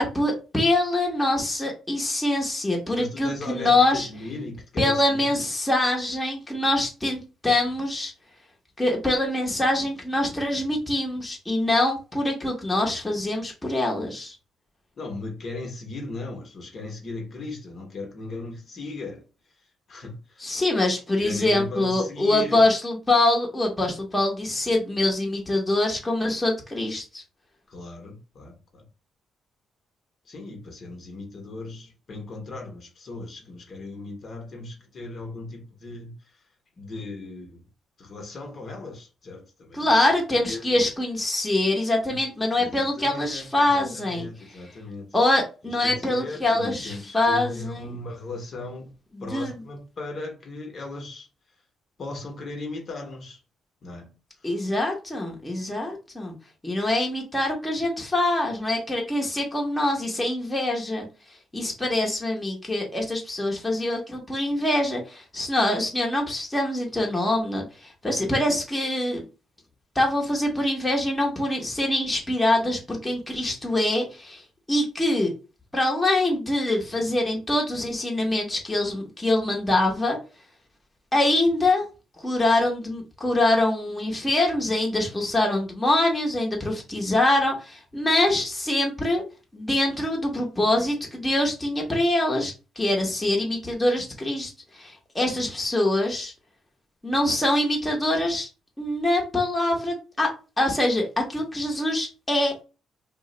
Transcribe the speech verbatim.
pela nossa essência, por Mas tu aquilo tens que alguém para te nós, gerir e que te pela capacitar. mensagem que nós tentamos, que- pela mensagem que nós transmitimos e não por aquilo que nós fazemos por elas. Não, me querem seguir, não. As pessoas querem seguir a Cristo. Eu não quero que ninguém me siga. Sim, mas por Quero ninguém para me exemplo, o seguir. apóstolo Paulo, o apóstolo Paulo disse: sede meus imitadores como eu sou de Cristo. Claro, claro, claro. Sim, e para sermos imitadores, para encontrarmos pessoas que nos querem imitar, temos que ter algum tipo de, de, de relação com elas, certo? Também temos que Claro, temos que as saber. conhecer, exatamente, mas não é pelo que elas Exatamente, fazem, exatamente, exatamente. ou Temos não que é pelo que conhecer e elas temos que ter fazem uma relação de próxima para que elas possam querer imitar-nos, não é? Exato, exato. E não é imitar o que a gente faz, não é querer querer ser como nós, isso é inveja. Isso parece-me a mim que estas pessoas faziam aquilo por inveja. Senhor, Senhor, não precisamos em teu nome. não- Parece, parece que estavam a fazer por inveja e não por serem inspiradas por quem Cristo é e que, para além de fazerem todos os ensinamentos que ele, que ele mandava, ainda curaram, de- curaram enfermos, ainda expulsaram demónios, ainda profetizaram, mas sempre dentro do propósito que Deus tinha para elas, que era ser imitadoras de Cristo. Estas pessoas não são imitadoras na palavra, ah, ou seja, aquilo que Jesus é.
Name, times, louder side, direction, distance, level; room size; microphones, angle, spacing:
voice 1, 0.0-4.1 4.8-8.1 8.8-14.4 20.4-27.2 39.7-44.3 45.1-47.9 49.3-49.5 54.4-56.3 56.6-61.1 61.5-69.2 69.9-74.4 74.7-75.3 75.7-80.2 81.1-81.9 82.2-89.2 89.5-96.3 97.0-98.5 98.8-100.3 100.6-102.6, left 1 dB, 15° left, 0.9 m, -24 dB
voice 2, 2.9-5.4 15.0-19.2 19.9-20.5 21.2-22.7 27.7-28.8 30.2-36.4 36.8-37.7 38.0-39.9 40.4-40.8 42.1-42.2 42.6-45.1 45.6-48.9 49.2-51.3 52.0-53.4 53.8-54.1 54.4-54.6, left 2 dB, 50° left, 0.9 m, -37 dB
2.4 x 2.0 x 3.7 m
cardioid pair, 90°, 0 cm